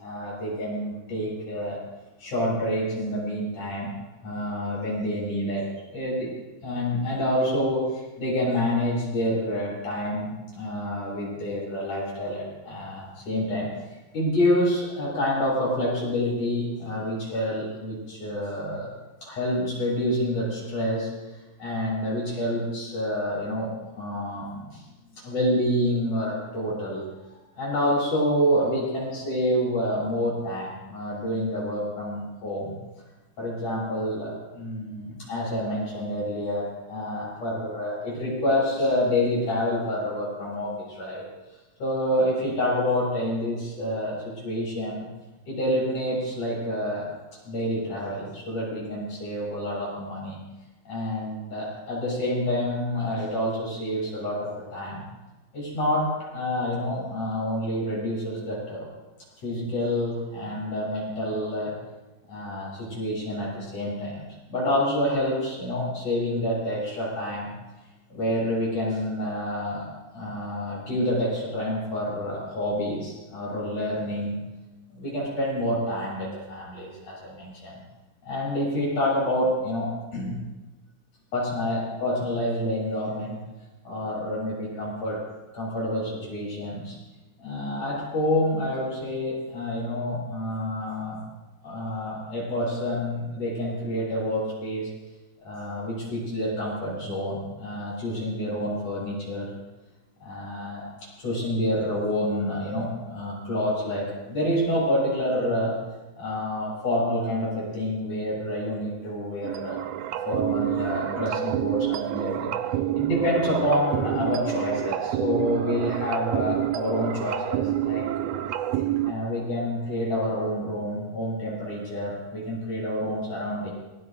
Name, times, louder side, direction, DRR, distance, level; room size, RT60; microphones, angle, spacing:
voice 1, 0.0-1.8 2.2-3.9 4.2-6.3 6.6-13.7 14.1-18.9 19.2-21.1 21.6-24.8 25.1-27.1 27.6-32.8 33.4-41.2 41.8-45.1 45.5-47.1 47.5-50.4 50.9-55.0 55.5-58.9 59.4-61.8 62.3-67.5 68.1-69.9 70.1-74.4 74.9-77.8 78.2-80.4 81.3-83.4 83.8-85.2 85.5-87.0 87.4-91.2 91.6-94.9 95.4-99.5 100.2-100.9 101.2-105.8 106.2-109.8 110.2-112.5 113.0-118.3 119.0-123.7, left 1 dB, 65° left, -5 dB, 8.8 m, -28 dB
sound 1, 109.4-119.1, right 12 dB, 75° right, 1.6 m, -28 dB
25.0 x 20.5 x 2.6 m, 1.1 s
omnidirectional pair, 3.5 m